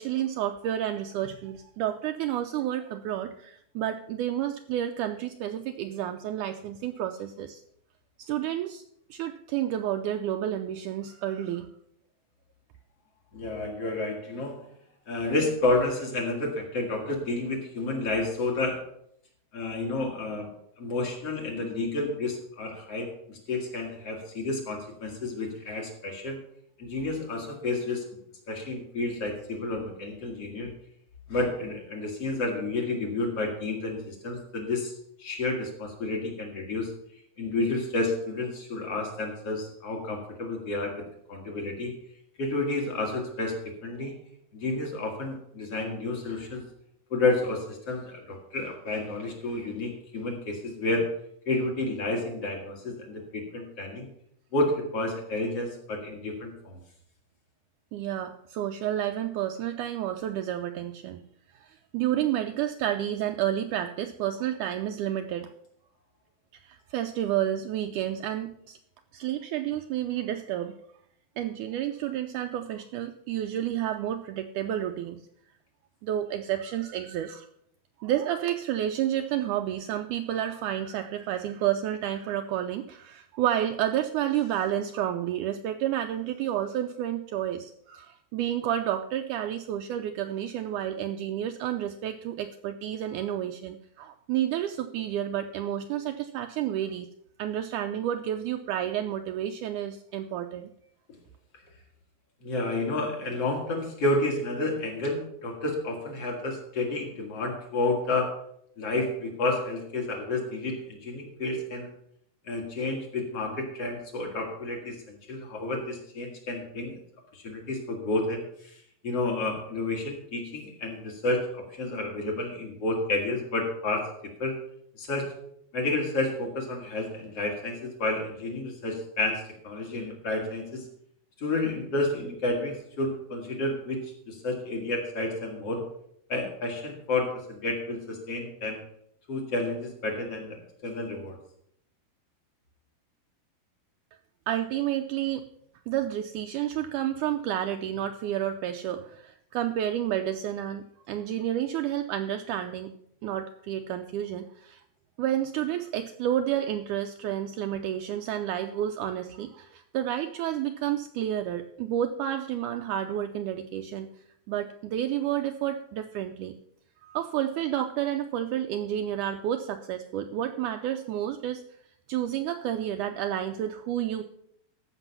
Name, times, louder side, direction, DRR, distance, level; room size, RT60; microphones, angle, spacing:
voice 1, 0.0-7.6 8.2-8.8 9.1-11.7 57.9-61.2 61.6-65.5 66.6-68.8 69.1-70.8 71.4-75.2 76.0-77.5 78.0-97.1 97.4-100.7 144.5-145.4 145.9-152.9 153.2-154.8 155.2-164.1 164.5-166.5 167.0-171.6 172.1-174.2, right 11 dB, 90° right, 6 dB, 1.8 m, -30 dB
voice 2, 13.3-14.6 15.1-18.8 19.5-20.5 20.8-26.4 26.8-28.1 28.5-30.7 31.3-36.9 37.4-40.9 41.3-41.9 42.4-44.1 44.5-46.6 47.1-51.1 51.5-54.1 54.5-56.8 102.4-108.3 108.8-111.9 112.5-117.0 117.3-124.1 124.4-124.5 125.0-125.3 125.7-130.9 131.4-135.8 136.3-138.8 139.3-141.4, left 2 dB, 50° left, 0 dB, 2.3 m, -30 dB
14.0 x 6.1 x 5.6 m, 0.71 s
omnidirectional pair, 4.2 m